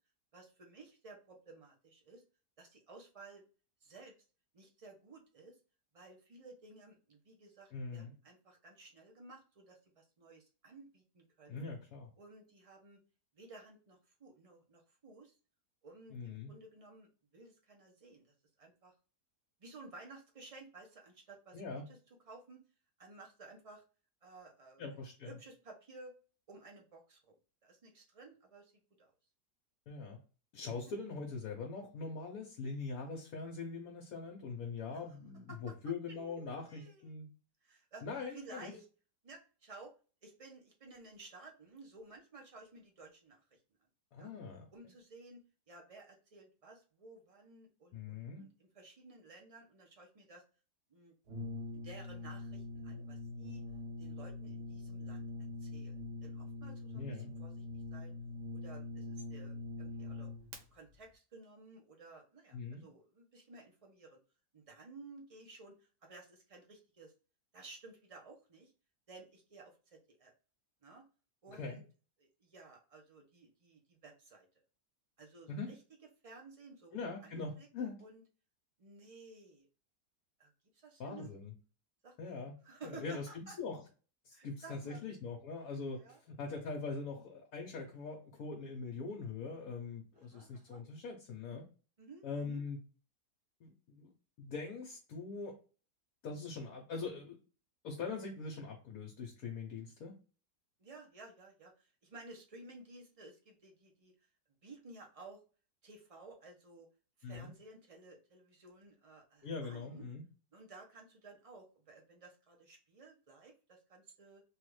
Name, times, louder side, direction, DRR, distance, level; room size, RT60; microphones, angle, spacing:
voice 1, 0.3-2.2 2.6-3.4 3.8-4.1 4.5-5.6 5.9-11.7 12.2-13.0 13.3-15.4 15.8-18.9 19.6-22.0 22.3-22.6 23.0-23.8 24.2-24.9 25.2-26.1 26.5-27.4 27.6-28.7 29.0-29.1 30.9-31.0 34.9-35.0 35.5-35.7 36.1-37.1 37.6-38.0 38.3-38.8 39.2-39.9 40.2-43.6 44.2-44.3 44.7-50.4 50.9-51.1 51.7-53.6 54.0-55.3 55.6-57.6 57.9-58.2 58.6-60.3 60.7-64.2 64.5-67.1 67.5-68.7 69.1-70.3 70.8-71.0 71.4-71.8 72.2-74.5 75.2-75.8 76.2-78.2 78.8-79.7 80.4-80.5 80.8-81.3 82.0-82.4 82.6-83.6 84.3-85.0 85.9-86.2 90.2-90.8 92.0-92.6 100.8-104.1 104.6-105.4 105.8-106.9 107.2-110.0 110.5-114.4, right 3 dB, 45° right, 1 dB, 0.4 m, -55 dB
voice 2, 7.7-8.1 11.5-12.1 16.1-16.5 21.5-21.8 24.8-25.3 29.9-30.2 30.5-37.3 38.0-38.7 44.1-44.7 47.9-48.4 56.9-57.3 62.5-62.9 71.5-71.8 75.5-75.7 76.9-78.0 81.0-81.5 82.2-82.5 82.8-83.8 84.2-91.7 92.2-92.8 93.6-94.1 94.4-95.6 96.2-97.4 97.8-100.1 107.2-107.5 109.4-110.2, left 4 dB, 65° left, 0 dB, 1.1 m, -42 dB
Brass instrument, 51.3-60.6, left 2 dB, 90° right, 1.5 m, -44 dB
3.3 x 2.4 x 3.1 m, 0.36 s
omnidirectional pair, 1.7 m